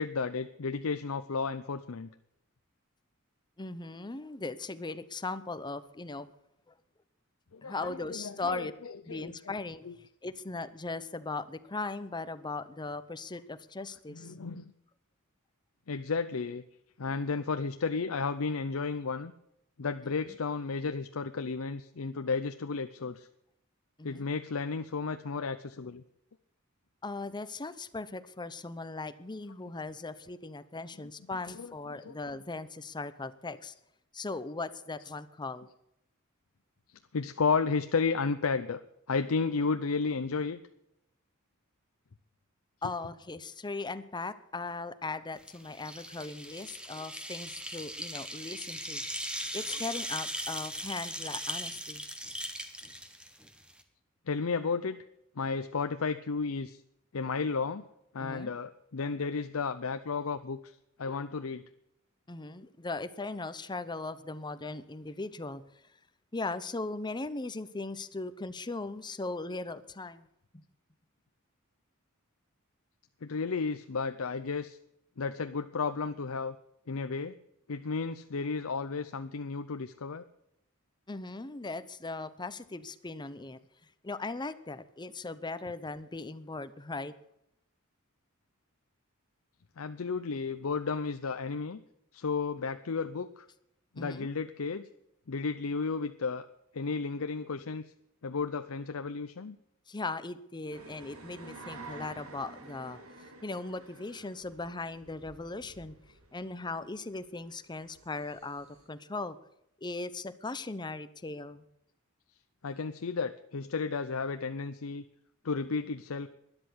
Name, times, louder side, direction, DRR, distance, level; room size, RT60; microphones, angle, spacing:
voice 1, 0.0-2.1 7.5-10.0 13.9-14.7 15.9-16.6 17.0-19.3 19.8-23.3 24.0-26.0 30.9-32.2 37.1-38.8 39.1-40.6 42.8-42.9 49.6-49.9 54.3-55.0 55.4-56.8 57.1-57.8 58.1-61.6 73.2-74.8 75.2-76.6 76.9-77.4 77.7-80.2 89.8-91.8 92.1-93.4 93.9-94.9 95.3-96.5 96.7-97.8 98.2-99.6 112.6-115.0 115.4-116.3, left 4 dB, 70° left, 9 dB, 0.6 m, -33 dB
voice 2, 3.6-6.3 7.6-8.7 9.0-9.8 10.2-14.3 20.2-20.4 24.0-24.2 27.0-33.7 34.1-35.7 42.8-49.0 49.5-52.0 58.2-58.5 62.3-65.6 66.3-70.3 70.5-70.6 81.1-83.6 84.0-87.1 94.0-94.3 99.9-105.9 106.3-109.4 109.8-111.6, left 3 dB, 20° left, 13 dB, 0.8 m, -38 dB
sound 1, 45.4-53.8, equal, 5° right, 1.5 m, -39 dB
Two electric trains departing, 100.7-108.8, right 2 dB, 75° right, 2.3 m, -50 dB
12.5 x 10.5 x 8.0 m, 0.80 s
head